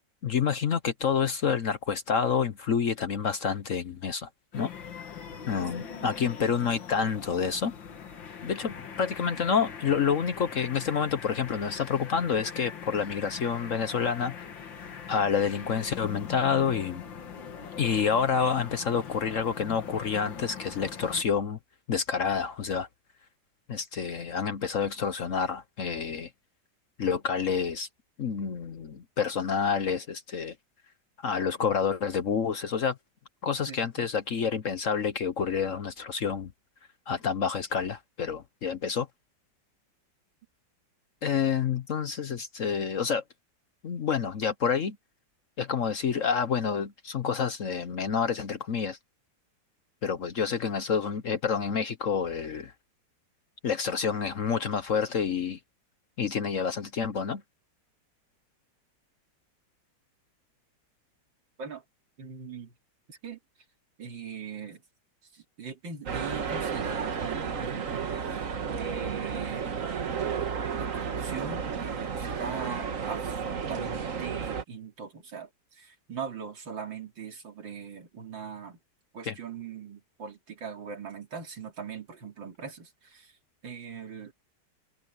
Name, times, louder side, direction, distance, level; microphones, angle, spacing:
voice 1, 0.2-4.7 5.5-7.7 8.4-14.5 15.1-17.0 17.8-21.6 21.9-22.9 23.7-26.3 27.0-27.9 28.2-30.5 31.2-32.9 33.4-36.5 37.1-39.1 41.2-43.2 43.8-45.0 45.6-49.0 50.0-52.7 53.6-55.6 56.2-57.4 79.3-79.4, left 6 dB, 50° left, 1.1 m, -28 dB
sound 1, 4.5-21.2, left 7 dB, 85° left, 2.5 m, -42 dB
voice 2, 5.8-6.1 33.7-34.1 61.6-61.8 62.2-62.7 63.1-63.4 64.0-64.8 65.3-68.5 68.8-69.7 70.8-78.8 79.1-83.4 83.6-84.3, right 6 dB, 80° right, 3.8 m, -41 dB
sound 2, 66.1-74.6, right 6 dB, 50° right, 1.6 m, -32 dB
omnidirectional pair, 2.0 m